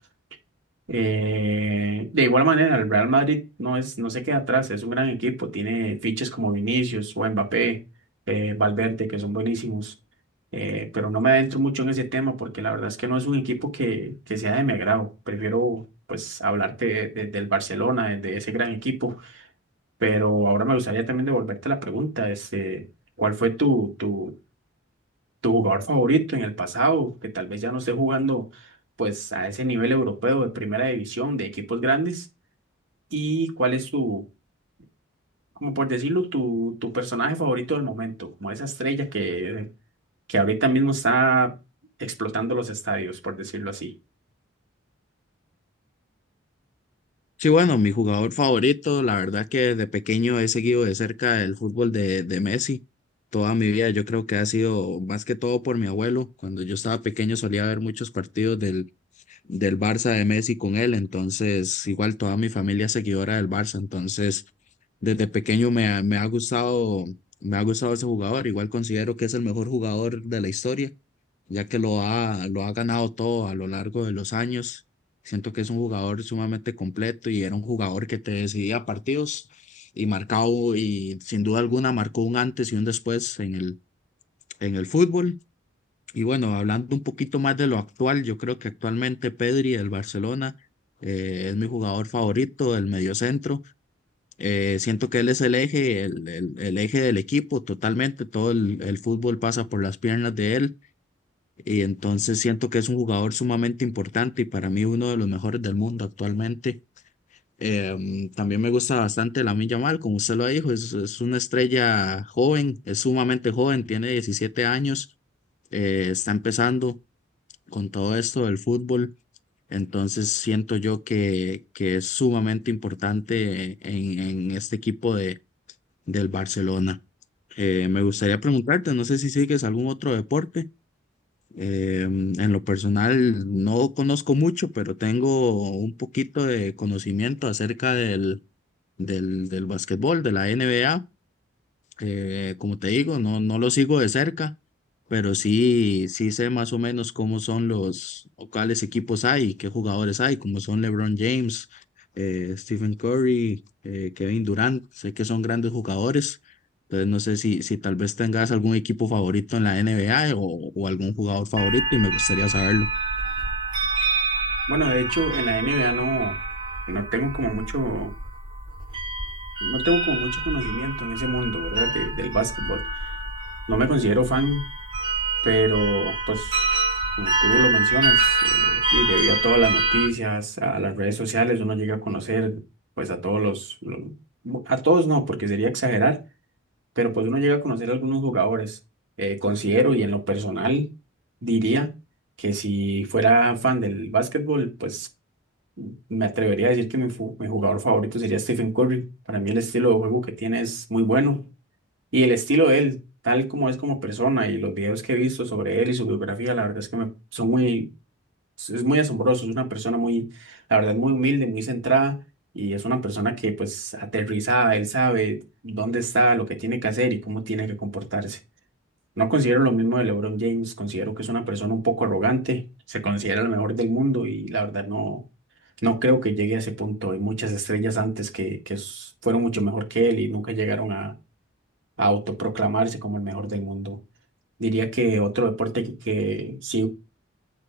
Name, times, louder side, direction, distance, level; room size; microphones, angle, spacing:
voice 1, 0.9-7.8 8.3-9.9 10.5-15.8 16.1-19.4 20.0-22.8 23.2-24.3 25.4-28.4 29.0-32.3 33.1-34.2 35.6-39.7 40.3-41.5 42.0-43.9 164.7-166.4 166.9-168.1 169.6-172.8 173.7-174.6 175.4-176.6 177.2-182.6 183.0-184.1 184.4-186.2 187.0-188.8 189.2-190.9 191.4-191.9 192.4-195.1 195.8-201.5 202.1-203.0 203.2-207.9 208.6-212.2 212.5-215.4 215.6-218.4 219.2-222.6 222.9-225.2 225.8-231.1 232.0-234.0 234.6-236.9, right 2 dB, 80° right, 1.8 m, -24 dB
voice 2, 47.4-52.8 53.3-58.9 59.3-64.4 65.0-67.2 67.4-70.9 71.5-74.8 75.3-79.4 79.7-83.7 84.6-85.3 86.1-90.5 91.0-93.6 94.4-100.7 101.7-106.7 107.6-115.1 115.7-116.9 117.7-119.1 119.7-125.4 126.1-127.0 127.5-130.7 131.5-138.4 139.0-141.0 142.0-144.5 145.1-151.7 152.2-153.6 153.8-156.4 156.9-162.9, left 4 dB, 35° left, 0.3 m, -24 dB
sound 1, 161.6-180.1, right 3 dB, 25° right, 1.4 m, -25 dB
8.3 x 4.7 x 4.6 m
head